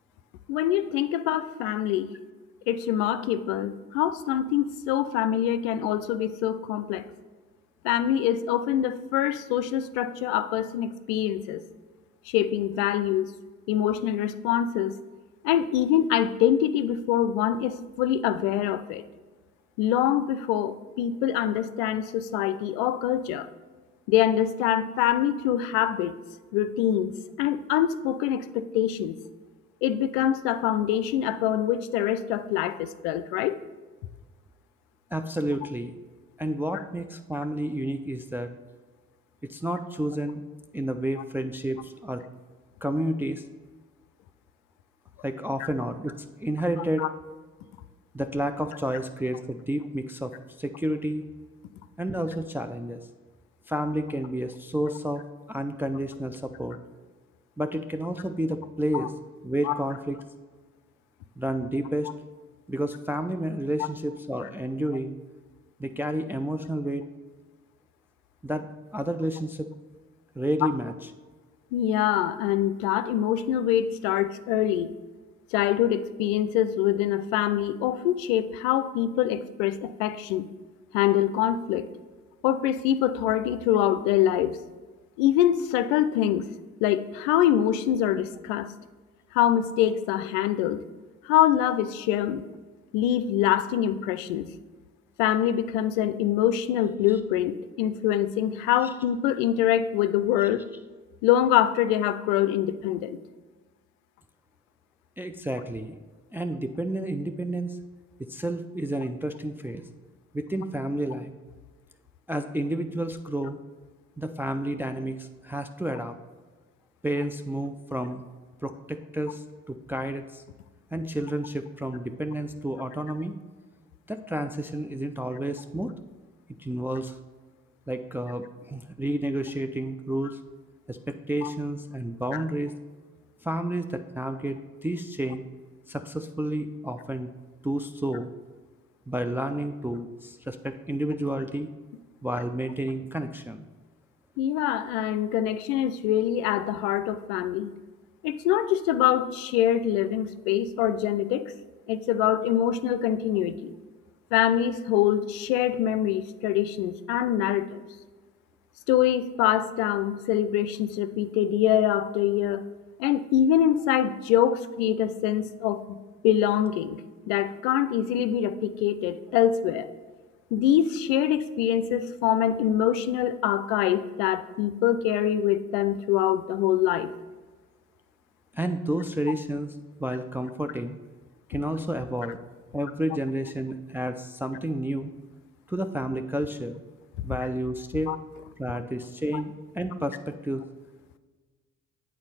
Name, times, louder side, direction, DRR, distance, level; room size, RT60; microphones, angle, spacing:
voice 1, 0.5-2.1 2.7-7.0 7.8-11.6 12.3-13.3 13.7-15.0 15.4-19.0 19.8-23.5 24.1-26.2 26.5-27.1 27.4-29.2 29.8-33.6 45.6-45.7 47.0-47.1 58.9-59.1 59.6-59.7 64.4-64.5 71.7-74.9 75.5-80.5 80.9-81.9 82.4-84.6 85.2-86.5 86.8-88.7 89.3-90.8 91.2-92.5 92.9-94.5 95.2-100.6 101.2-103.2 131.4-131.5 132.3-132.4 144.4-147.7 148.2-151.4 151.9-153.7 154.3-157.8 158.9-162.7 163.0-166.0 166.2-167.0 167.3-169.9 170.5-177.1 188.1-188.2 189.3-189.4, left 11 dB, 70° left, 13 dB, 0.5 m, -24 dB
voice 2, 35.1-35.9 36.4-38.5 39.4-40.4 40.7-42.2 42.8-43.4 45.2-46.1 46.4-47.1 48.1-50.3 50.6-51.2 52.0-53.0 53.7-55.2 55.5-56.8 57.6-59.1 59.4-60.2 61.4-62.1 62.7-65.1 65.8-67.0 68.4-68.7 68.9-69.7 70.4-70.9 105.2-106.0 106.3-107.8 108.2-109.8 110.3-111.3 112.3-113.6 114.2-116.1 117.0-118.2 118.6-120.4 120.9-123.4 124.1-125.9 126.6-127.1 127.9-130.4 130.9-132.7 133.4-135.4 135.9-137.3 137.6-138.3 139.1-141.7 142.2-143.7 178.5-179.7 180.0-181.0 181.5-182.4 182.7-185.1 185.7-186.8 187.2-188.1 188.6-190.6, right 1 dB, 5° right, 6 dB, 0.3 m, -30 dB
8.7 x 4.3 x 4.0 m, 1.4 s
hypercardioid pair, 45°, 41 cm